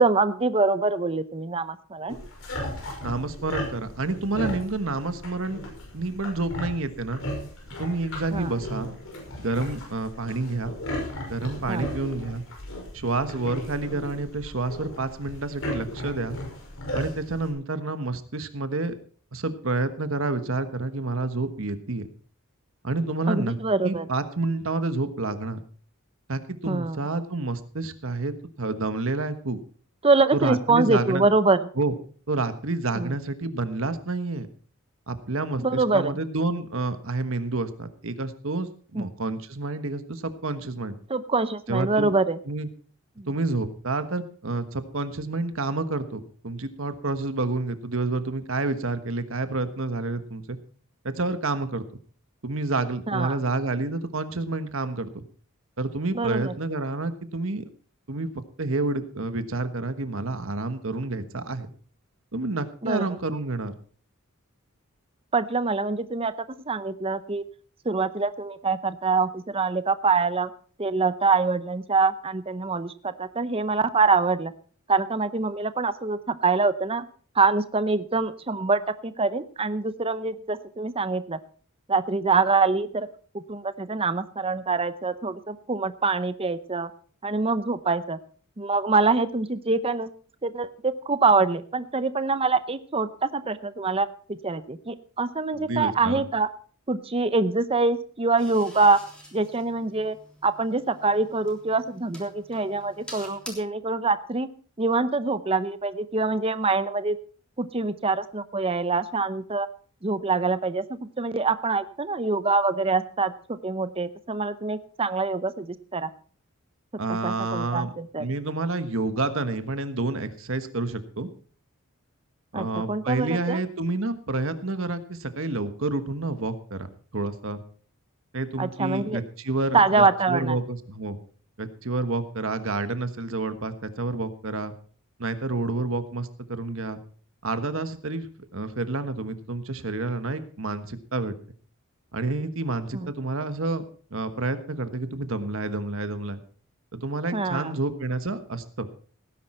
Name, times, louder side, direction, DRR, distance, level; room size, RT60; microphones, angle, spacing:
voice 1, 0.0-2.2 8.3-8.5 11.7-11.8 23.3-24.1 26.7-27.0 30.0-31.6 32.9-33.1 35.6-36.2 38.9-39.1 41.1-42.4 43.2-43.3 53.1-53.4 56.1-56.5 62.8-63.1 65.3-66.3 66.7-67.4 67.8-70.5 70.8-74.5 74.9-77.0 77.3-81.4 81.9-83.1 83.3-86.9 87.2-88.2 88.6-90.1 90.4-96.5 96.9-99.0 99.3-100.2 100.4-104.5 104.8-107.2 107.6-109.7 110.0-110.8 111.2-116.1 117.1-118.3 122.5-123.6 128.6-129.2 129.7-130.6 142.9-143.1 147.3-147.8, right 3 dB, 25° right, 13 dB, 0.7 m, -24 dB
sound 1, 2.1-17.5, equal, 65° left, 5.9 m, -36 dB
voice 2, 3.0-5.6 5.9-7.2 7.8-8.9 9.4-10.7 11.2-12.4 12.9-16.4 16.9-19.0 19.3-22.1 22.8-23.5 23.8-25.6 26.3-29.6 30.3-31.2 31.8-31.9 32.3-34.5 35.1-40.9 41.7-42.1 42.5-42.7 43.3-50.6 51.0-51.8 52.4-55.2 55.8-57.7 58.1-58.3 58.6-61.7 62.3-63.7 95.5-96.2 117.0-117.9 118.2-121.3 122.5-126.9 127.1-127.6 128.3-131.2 131.6-134.7 135.2-137.0 137.4-138.3 138.5-141.3 142.1-143.8 144.1-146.4 146.9-148.9, right 2 dB, 65° right, 11 dB, 1.3 m, -29 dB
sound 2, 98.4-103.5, equal, 5° left, 3.4 m, -47 dB
18.0 x 10.5 x 4.4 m, 0.43 s
head